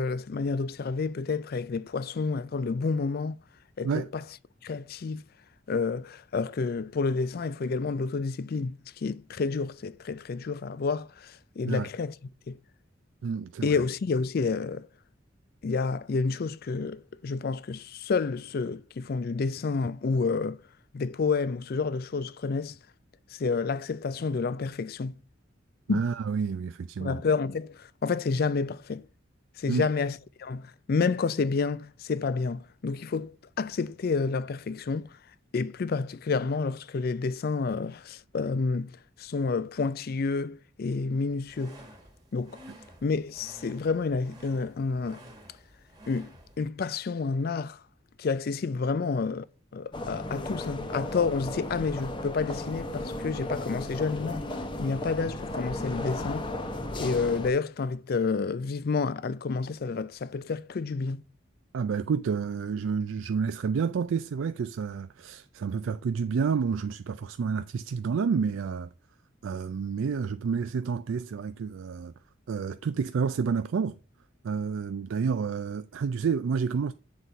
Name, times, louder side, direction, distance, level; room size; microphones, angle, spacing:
voice 1, 0.0-3.4 3.8-4.2 4.6-5.2 5.7-12.1 12.5-12.6 13.6-14.9 15.6-20.6 20.9-22.8 23.3-25.2 25.9-26.0 27.0-29.1 29.6-35.2 35.5-41.8 42.3-42.6 43.0-45.2 46.1-47.8 48.2-49.4 49.7-56.5 56.9-61.2, left 4 dB, 50° left, 0.4 m, -29 dB
voice 2, 13.2-13.8 25.9-27.2 29.7-29.9 61.7-68.9 69.4-72.1 72.5-73.9 74.4-76.9, right 6 dB, 75° right, 0.4 m, -29 dB
sound 1, 41.3-46.7, right 1 dB, 20° right, 1.4 m, -52 dB
sound 2, 49.9-57.5, left 1 dB, 25° left, 0.8 m, -35 dB
7.7 x 4.1 x 4.5 m
head